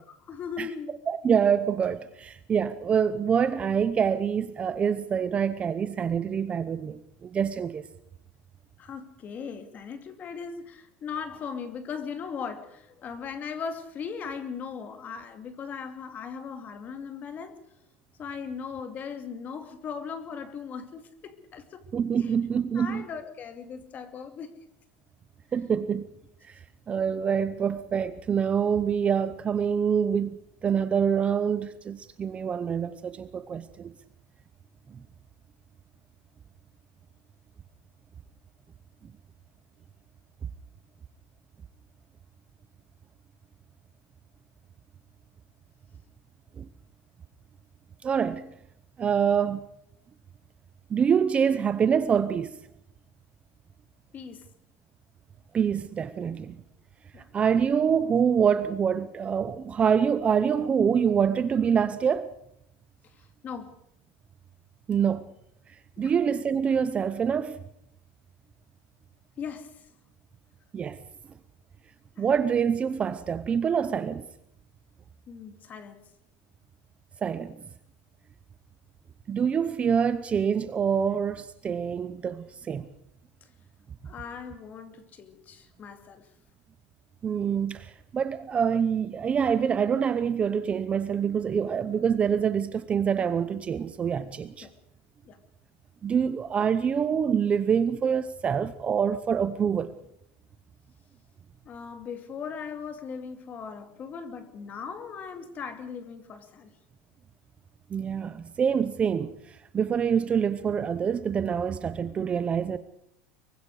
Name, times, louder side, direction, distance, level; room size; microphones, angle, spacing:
voice 1, 0.1-1.0 8.8-17.6 18.2-21.9 22.2-22.3 22.7-24.5 31.7-31.8 54.1-54.5 57.1-57.3 63.2-63.8 66.0-66.1 69.4-69.9 72.2-72.3 75.3-76.0 83.4-83.5 84.0-86.3 94.6-94.7 95.2-95.4 101.6-106.7, left 6 dB, 25° left, 2.6 m, -38 dB
voice 2, 1.1-7.8 21.9-23.0 25.5-26.1 26.5-26.6 26.9-33.9 46.6-46.7 48.0-48.5 49.0-49.7 50.9-52.6 55.5-56.6 57.3-62.3 64.9-65.3 66.0-67.6 70.7-71.0 72.2-74.3 77.2-77.6 79.3-82.9 87.2-94.7 96.0-100.0 107.9-112.8, right 7 dB, 20° right, 0.7 m, -26 dB
24.0 x 23.5 x 4.9 m
supercardioid pair, 160°, 6 cm